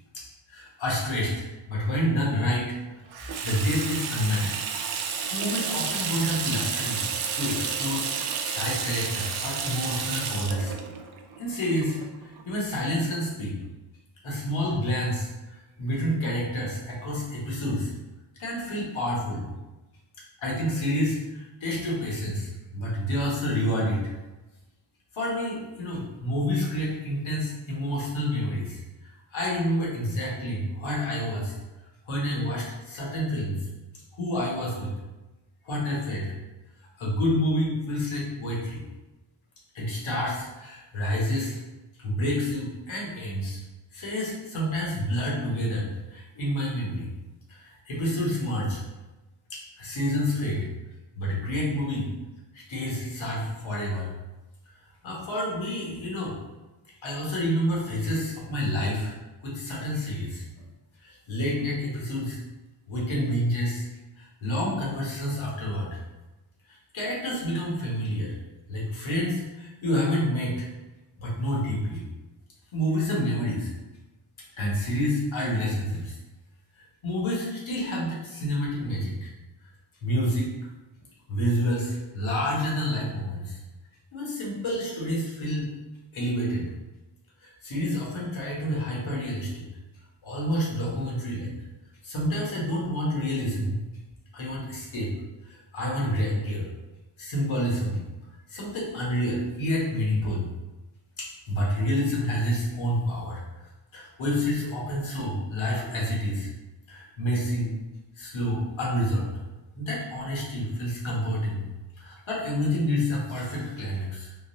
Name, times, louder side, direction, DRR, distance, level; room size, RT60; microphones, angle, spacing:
voice 1, 0.1-2.8 3.4-4.7 5.3-7.1 7.4-8.1 8.4-10.7 11.4-13.6 14.2-17.9 18.4-19.5 20.4-24.1 25.1-28.8 29.3-31.6 32.1-33.6 34.2-34.9 35.6-36.3 37.0-38.8 39.7-41.6 42.0-43.6 43.9-47.1 47.5-48.8 49.5-50.7 51.1-52.1 52.5-54.1 55.0-56.4 57.0-59.1 59.4-60.4 61.0-62.4 62.9-63.9 64.2-66.0 66.9-68.3 68.7-70.7 71.2-72.0 72.7-73.7 74.6-76.2 76.8-79.3 80.0-80.5 81.3-83.6 84.1-85.7 86.1-86.7 87.4-89.7 90.2-91.5 92.0-93.8 94.3-95.1 95.4-96.7 97.2-98.0 98.5-100.5 101.2-103.4 103.9-106.5 106.9-107.7 108.2-109.3 109.7-111.6 112.0-114.3, equal, 65° left, -4 dB, 1.2 m, -28 dB
Water tap faucet / Sink (filling or washing), 3.1-12.4, right 6 dB, 70° right, 0.5 m, -31 dB
3.8 x 2.1 x 2.6 m, 1.1 s
cardioid pair, 70°, 50 cm